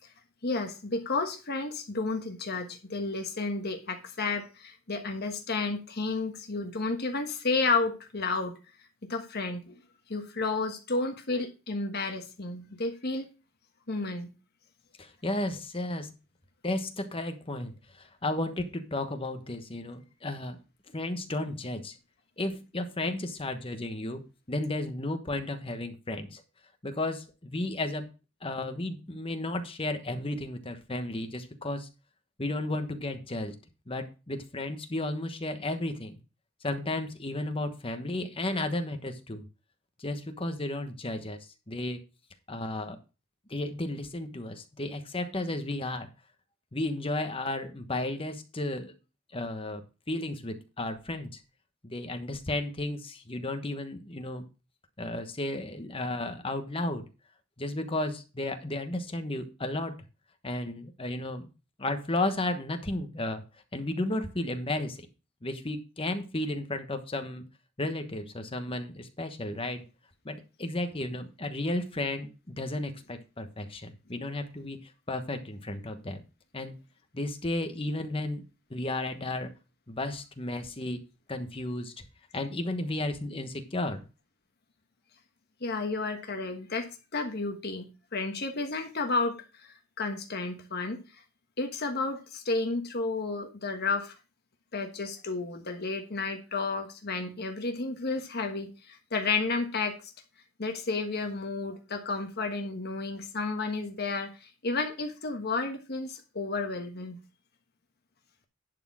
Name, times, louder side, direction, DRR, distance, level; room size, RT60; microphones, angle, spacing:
voice 1, 0.4-8.6 9.1-9.7 10.1-13.3 13.9-14.3 85.6-89.7 90.0-91.2 91.6-94.1 94.7-100.1 100.6-107.2, left 3 dB, 50° left, 5 dB, 1.3 m, -32 dB
voice 2, 15.0-16.1 16.6-20.6 20.9-22.0 22.4-26.4 26.8-28.1 28.4-31.9 32.4-33.5 33.9-36.2 36.6-39.4 40.0-42.0 42.5-43.0 43.5-46.1 46.7-49.0 49.3-51.4 51.8-54.5 55.0-57.0 57.6-60.0 60.4-61.5 61.8-63.4 63.7-65.1 65.4-67.4 67.8-69.8 70.2-76.2 76.5-76.7 77.1-78.4 78.7-79.5 79.9-81.9 82.3-84.0, left 1 dB, 25° left, 7 dB, 1.1 m, -33 dB
11.0 x 4.5 x 6.0 m, 0.31 s
head